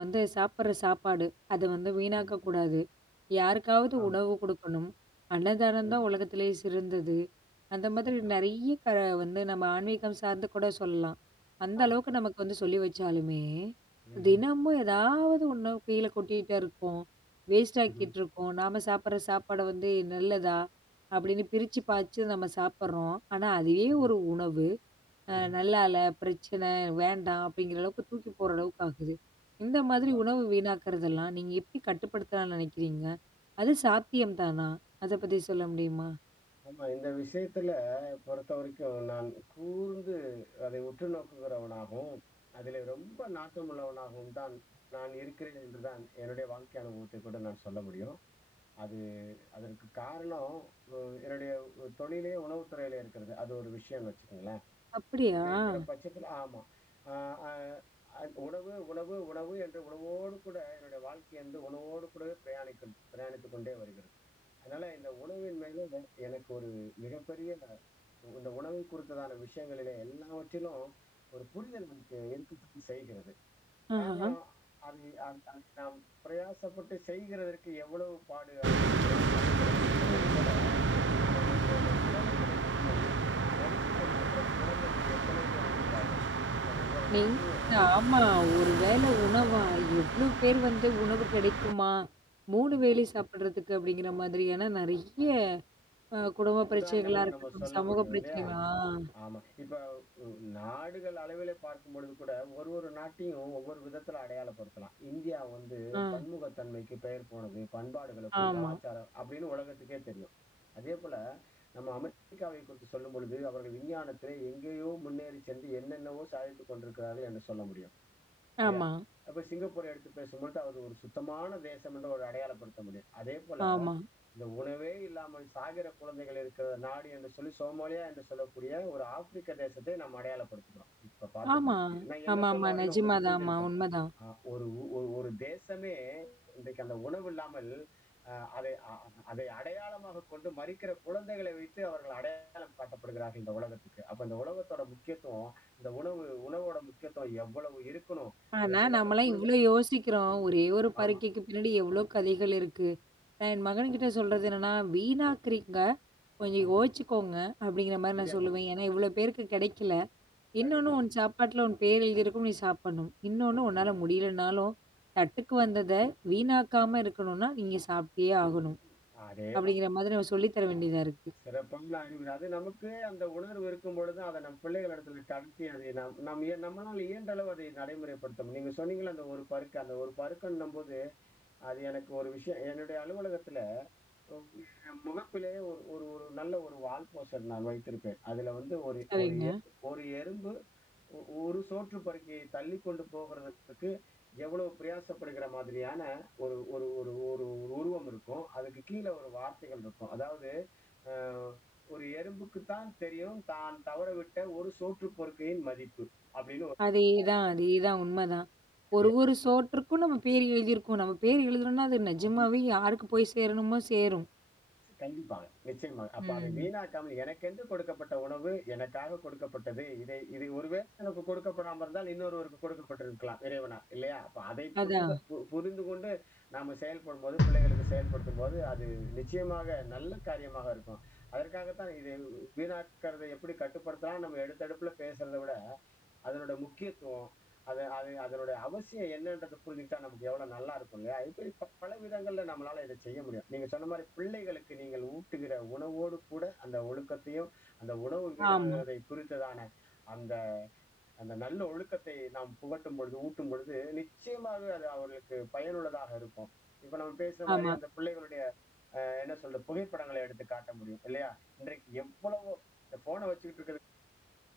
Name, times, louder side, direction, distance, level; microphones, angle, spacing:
voice 1, 0.0-2.9 3.3-4.9 5.3-7.3 7.7-11.1 11.6-13.7 14.2-17.1 17.5-20.7 21.1-24.8 25.3-29.2 29.6-33.2 33.6-36.2 54.9-55.9 73.9-74.4 80.0-80.5 87.1-87.4 87.7-92.1 92.5-95.6 96.1-99.1 105.9-106.2 108.3-108.8 118.6-119.0 123.6-124.1 131.4-134.1 148.5-153.0 153.4-156.0 156.4-160.1 160.5-164.7 165.2-168.8 169.5-171.2 189.1-189.6 206.8-208.5 208.9-214.3 216.2-216.7 224.8-225.2 248.4-248.8 257.5-257.8, right 1 dB, 25° right, 4.2 m, -29 dB
voice 2, 14.1-14.4 17.9-18.1 23.9-24.1 25.3-25.6 30.0-30.2 36.6-42.2 42.5-44.6 44.9-48.2 48.8-54.6 55.4-56.6 57.0-57.8 58.1-64.1 64.6-67.8 68.2-70.9 71.3-73.3 74.0-74.5 74.8-80.8 81.2-83.1 83.5-86.2 86.6-87.9 92.7-92.8 96.7-98.6 99.1-110.3 110.7-117.9 118.6-118.9 119.3-123.9 124.4-130.8 131.2-133.7 134.2-148.3 148.6-149.5 150.9-151.2 156.6-156.7 158.2-158.5 160.6-161.0 169.1-169.7 171.5-181.2 181.6-183.9 184.3-189.5 189.8-190.6 191.1-194.0 194.3-201.6 201.9-206.8 207.2-207.6 209.0-209.1 212.2-212.7 214.8-235.9 236.2-237.3 237.7-250.8 251.2-256.5 256.8-258.5 258.9-262.6 262.9-263.8, left 1 dB, 10° left, 4.0 m, -42 dB
sound 1, 78.6-91.7, right 4 dB, 75° right, 0.9 m, -31 dB
sound 2, 227.4-230.7, left 1 dB, 70° left, 1.4 m, -32 dB
head